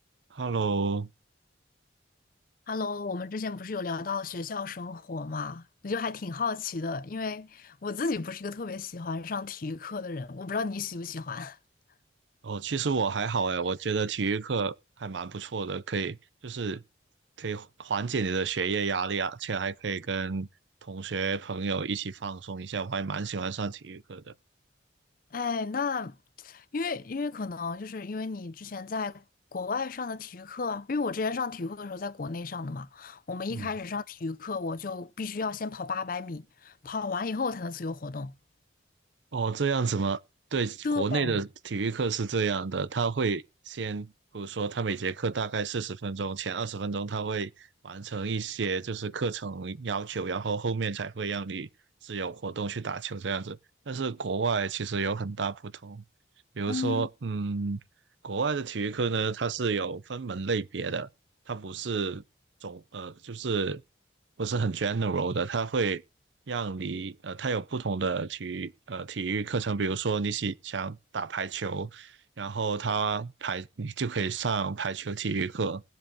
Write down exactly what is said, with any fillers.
Hello，Hello，我们之前不是有聊到学校生活嘛？我就还挺好奇的，因为我自己不是一个特别喜欢上体育课的人，我不知道你喜不喜欢。哦，其实我还好诶，我觉得体育课还蛮不错的，可以就是可以缓解你的学业压力啊，而且还可以跟同学朋友一起放松一下，我还蛮喜欢上体育课的。哎，那因为因为可能就是因为你之前在国外上的体育课啊，因为我之前上体育课的时候在国内上的嘛，我们一开嗯。始上体育课我就必须要先跑八百米，跑完以后才能自由活动。哦，这样子吗？对，国内的对，体育课是这样的，他会先，比如说他每节课大概四十分钟，前二十分钟他会完成一些就是课程要求，然后后面才会让你自由活动去打球这样子。但是国外其实有很大不同，比如嗯，说，嗯，国外的体育课呢，它是有分门类别的，它不是总呃，就是不是很 general 的，它会让你呃，它有不同的体育呃体育课程，比如说你喜想打排球，然后它排你就可以上排球体育课，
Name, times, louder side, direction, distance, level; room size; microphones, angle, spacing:
voice 1, 0.3-1.1 12.4-16.2 16.4-16.8 17.4-20.5 20.8-24.3 33.5-33.7 39.3-40.2 40.5-47.5 47.8-51.7 52.0-53.6 53.9-56.0 56.6-57.8 58.2-61.1 61.5-62.2 62.6-63.8 64.4-66.0 66.5-75.8, right 4 dB, 75° right, 0.6 m, -30 dB
voice 2, 2.7-11.6 25.3-29.2 29.5-38.3 40.8-41.4 56.7-57.1, left 4 dB, 50° left, 0.5 m, -33 dB
20.0 x 7.6 x 2.8 m
head